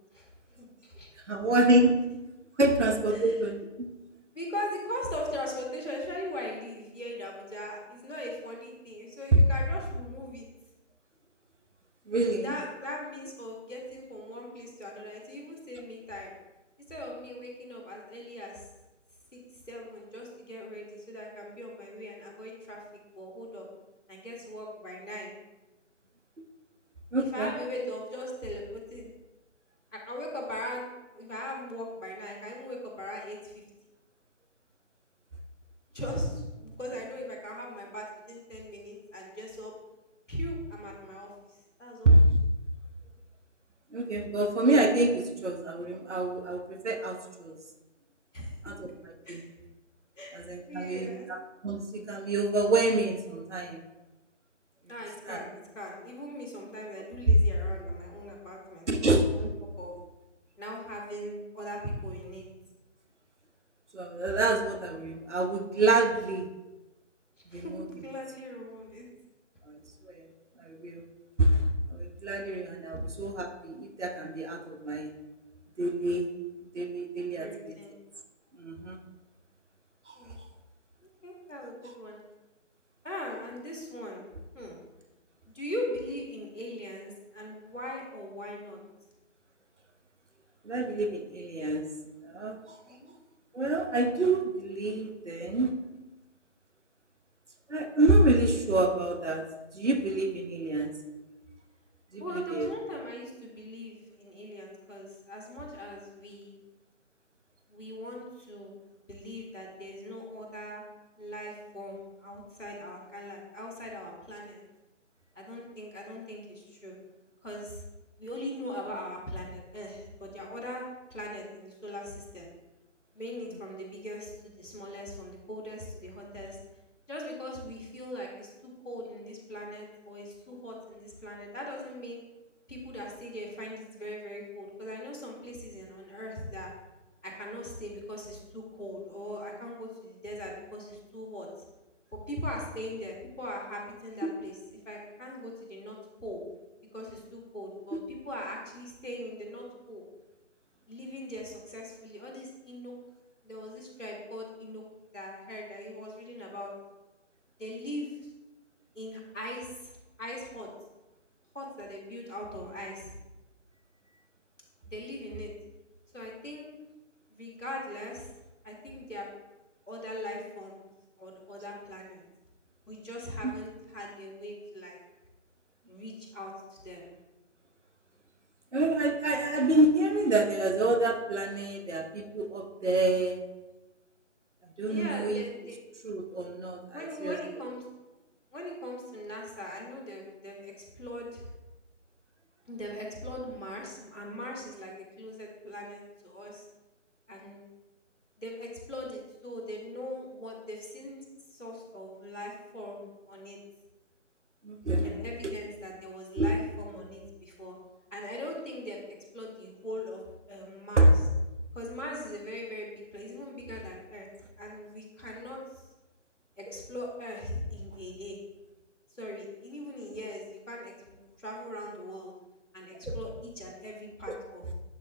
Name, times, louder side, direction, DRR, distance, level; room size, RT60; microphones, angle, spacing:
voice 1, 0.6-1.1 3.1-3.4 4.3-10.5 12.3-16.3 16.9-18.6 19.3-19.4 19.7-22.8 23.2-23.7 24.1-25.4 27.2-29.1 29.9-30.9 31.1-33.6 35.9-39.7 40.3-42.1 48.3-48.6 49.3-49.5 50.2-50.3 50.6-51.3 54.9-59.5 59.8-60.0 60.6-62.4 67.5-69.1 72.9-73.0 77.4-77.9 80.2-80.4 81.0-82.2 83.0-84.3 84.5-84.8 85.5-88.8 92.8-93.1 102.2-106.6 107.7-108.7 109.1-110.8 111.2-114.6 115.4-117.0 117.4-117.8 118.2-122.5 123.1-126.6 127.1-128.5 128.8-132.2 132.7-136.7 137.2-141.5 142.1-144.6 144.9-146.4 146.9-150.0 150.9-152.9 153.4-154.8 155.1-156.7 157.6-158.2 159.0-160.7 161.5-163.1 164.9-165.5 166.1-166.7 167.3-168.3 168.6-169.3 169.9-170.9 171.2-172.2 172.9-175.0 175.9-177.1 184.9-185.8 186.9-187.9 188.5-191.5 192.6-196.6 197.3-197.7 198.4-201.2 201.5-203.6 205.0-207.8 208.1-211.1 211.7-214.3 214.6-215.8 216.6-218.4 219.1-222.3 222.7-224.6, left 1 dB, 80° left, -1 dB, 2.1 m, -40 dB
voice 2, 1.3-2.0 2.6-3.9 12.1-12.6 27.1-27.5 42.0-42.4 43.9-47.6 48.6-48.9 49.3-49.4 50.3-51.4 51.6-53.8 55.3-55.4 57.3-57.4 58.9-59.2 63.9-66.5 67.5-67.8 69.7-70.1 70.6-71.0 71.4-71.6 71.9-75.1 75.8-76.3 76.7-77.7 78.6-79.0 80.1-80.2 90.6-91.9 92.2-92.6 93.5-95.7 97.7-99.5 99.7-100.9 102.1-102.7 173.4-173.5 178.7-183.4 184.8-185.4 186.0-187.4 204.6-205.1 206.4-206.5 211.0-211.1 223.1-223.2, right 2 dB, 70° right, 5 dB, 1.0 m, -27 dB
10.5 x 3.5 x 3.3 m, 1.0 s
figure-of-eight pair, 155°, 37 cm